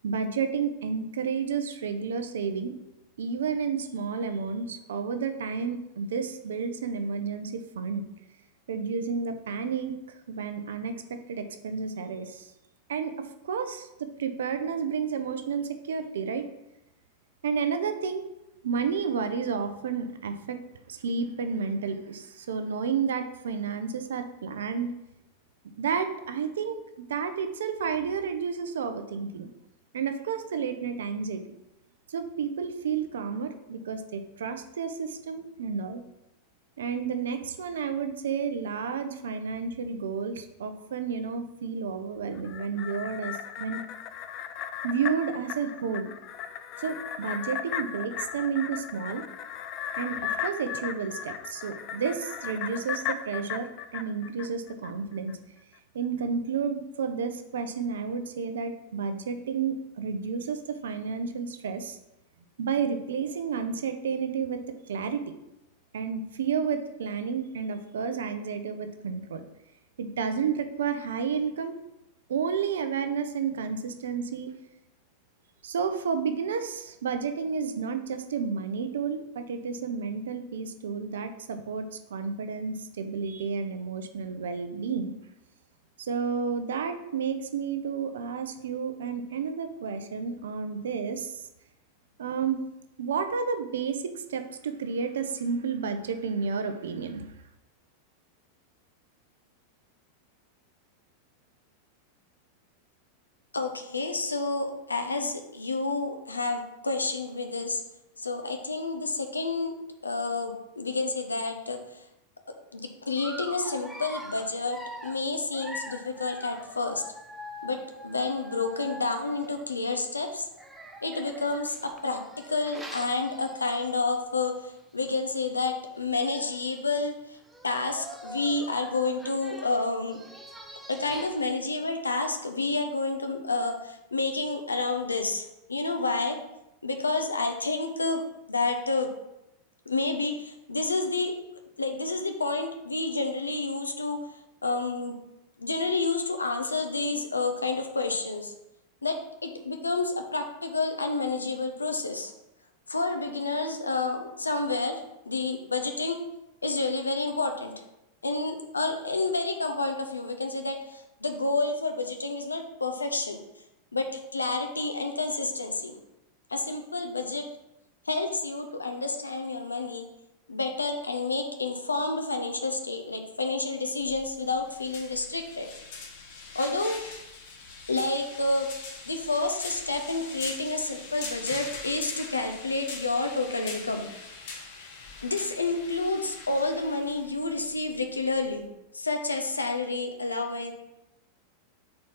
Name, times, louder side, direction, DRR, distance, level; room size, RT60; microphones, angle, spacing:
voice 1, 0.0-2.8 3.2-8.1 8.7-10.0 10.3-12.5 12.9-16.5 17.4-18.3 18.6-20.6 20.9-24.9 25.8-29.5 29.9-31.4 32.1-36.0 36.8-43.8 44.8-46.1 46.8-49.2 50.0-55.4 55.9-62.0 62.6-65.3 65.9-69.4 70.0-71.8 72.3-74.5 75.6-85.2 86.0-91.5 92.2-92.6 93.0-97.3, right 6 dB, 65° right, 8 dB, 0.6 m, -31 dB
sound 1, 42.3-54.9 55.3-55.4, left 9 dB, 40° left, 0.3 m, -36 dB
voice 2, 103.5-107.8 108.2-109.7 110.0-111.8 112.7-117.0 117.6-120.4 121.0-122.2 122.5-124.5 124.9-127.1 127.6-130.2 130.9-136.4 136.8-138.2 138.5-139.1 139.9-141.3 141.8-144.2 144.6-145.2 145.6-148.5 149.0-149.2 149.4-152.3 152.9-155.0 155.3-156.2 156.6-157.7 158.2-163.4 163.9-166.0 166.5-167.4 168.1-170.1 170.5-175.7 176.5-177.0 177.9-178.7 179.1-184.1 185.2-188.7 188.9-190.7, left 3 dB, 80° left, 5 dB, 0.7 m, -29 dB
Dog, 113.2-119.8 120.5-124.1 124.5-124.7 125.0-125.1 126.0-126.1 126.2-126.8 127.4-131.5, equal, 5° right, 0.7 m, -44 dB
sound 2, 174.0-188.6, left 4 dB, 55° left, 1.1 m, -42 dB
4.4 x 4.2 x 5.6 m, 0.90 s
figure-of-eight pair, 90°, 0 cm